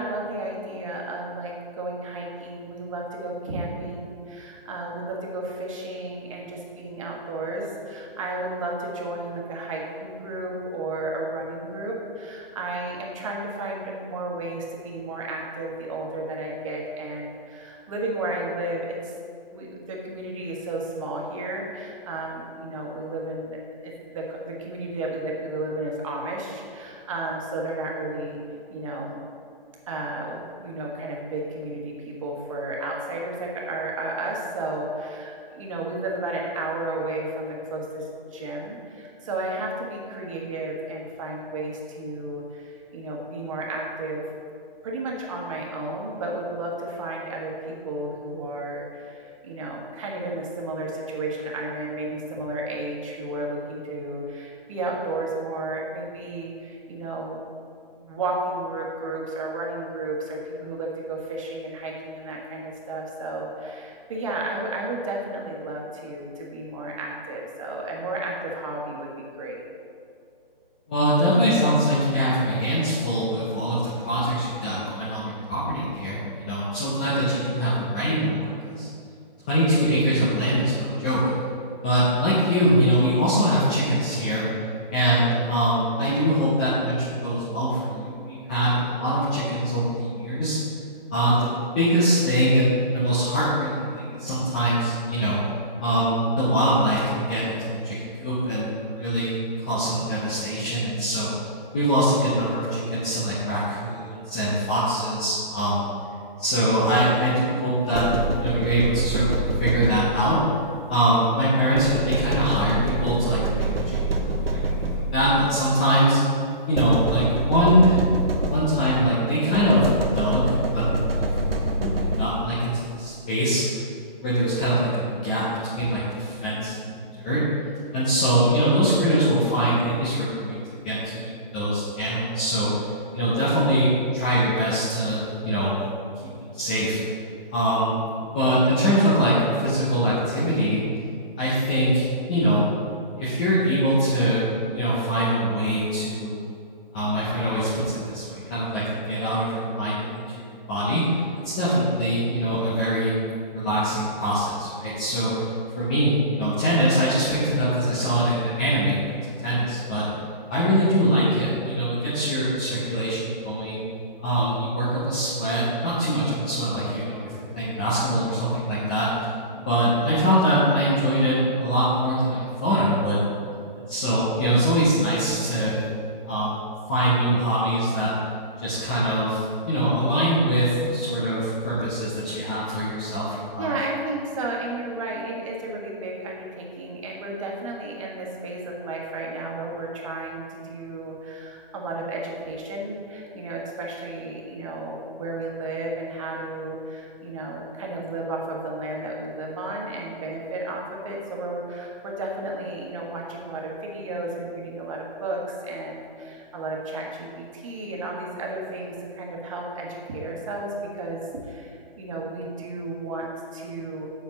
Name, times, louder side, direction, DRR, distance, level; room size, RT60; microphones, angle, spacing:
voice 1, 0.0-19.1 19.5-28.4 28.7-29.2 29.9-44.3 44.8-57.4 58.0-69.6 183.3-214.1, right 2 dB, 35° right, -1 dB, 1.5 m, -32 dB
voice 2, 70.9-78.9 79.5-81.2 81.8-84.4 84.9-90.6 91.1-95.4 95.8-101.3 101.7-105.8 106.4-108.1 108.4-110.4 110.9-116.2 116.7-118.0 118.5-121.3 121.7-123.8 124.2-127.4 127.9-130.6 130.8-135.7 136.2-137.0 137.5-137.9 138.2-140.8 141.4-142.6 143.2-144.5 144.7-146.4 146.9-153.2 153.5-160.1 160.5-163.8 164.2-167.3 167.5-169.1 169.6-173.2 173.7-175.8 176.2-176.5 176.9-178.1 178.6-183.7, equal, 10° left, -10 dB, 0.5 m, -23 dB
sound 1, 107.9-110.4 111.7-115.3 116.7-118.9 119.5-122.6, right 1 dB, 85° right, 1.3 m, -26 dB
7.5 x 5.1 x 7.0 m, 2.5 s
hypercardioid pair, 155°, 29 cm